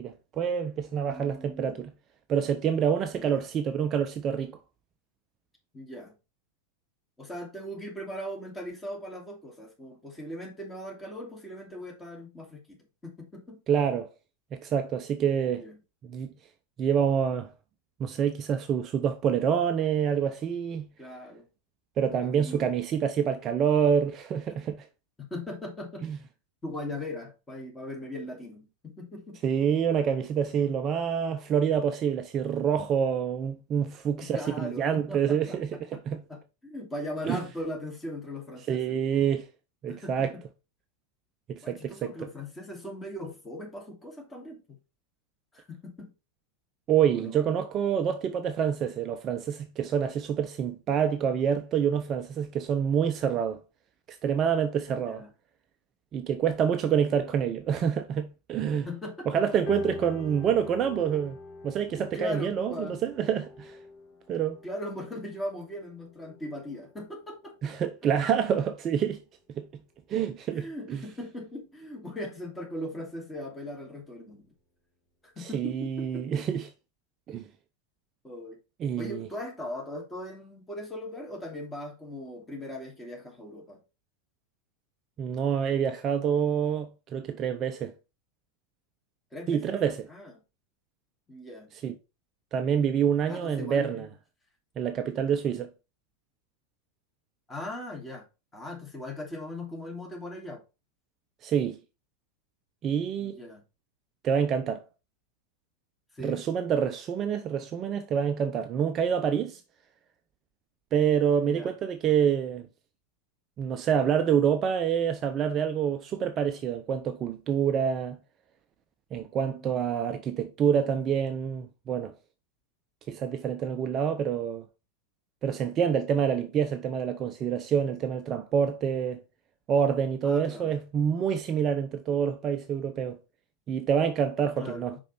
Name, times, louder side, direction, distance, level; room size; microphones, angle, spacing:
voice 1, 0.0-1.9 2.3-4.5 13.7-14.1 14.5-15.6 16.0-16.3 16.8-17.5 18.0-20.9 22.0-24.9 26.1-26.2 29.4-36.2 37.3-37.4 38.7-39.5 39.8-40.3 41.5-42.1 46.9-53.6 54.1-55.2 56.1-58.9 59.3-61.4 61.6-63.8 64.3-64.6 67.6-69.2 69.5-69.7 70.1-71.0 75.4-76.7 77.3-77.5 78.8-79.3 85.2-87.9 89.5-90.1 91.8-91.9 92.5-94.1 94.8-95.7 101.4-101.8 102.8-103.4 104.2-104.8 106.2-109.6 110.9-112.7 113.6-118.2 119.1-122.1 123.1-124.7 125.4-129.2 129.7-133.2 133.7-135.0, right 8 dB, 30° right, 0.6 m, -27 dB
voice 2, 1.1-1.8 3.1-3.5 5.7-6.1 7.2-13.6 15.4-15.8 21.0-21.5 22.0-22.8 25.2-26.1 26.6-29.4 34.2-39.0 39.9-40.3 41.6-44.8 45.5-46.1 47.1-47.4 54.9-55.3 57.2-57.6 58.7-59.4 62.0-63.0 64.6-67.9 70.1-74.4 75.3-76.4 78.2-78.6 79.0-83.8 89.3-89.8 90.1-90.3 91.3-91.7 93.3-94.1 97.5-98.2 98.5-100.6 103.2-103.6 106.1-106.4 111.4-111.7 119.4-119.8 130.2-130.7 134.4-135.0, left 1 dB, 15° left, 2.5 m, -39 dB
sound 1, 59.7-69.0 69.4-69.7 70.2-70.3 70.9-71.0, left 2 dB, 30° left, 1.9 m, -44 dB
5.3 x 5.1 x 4.2 m
figure-of-eight pair, 90°, 0 cm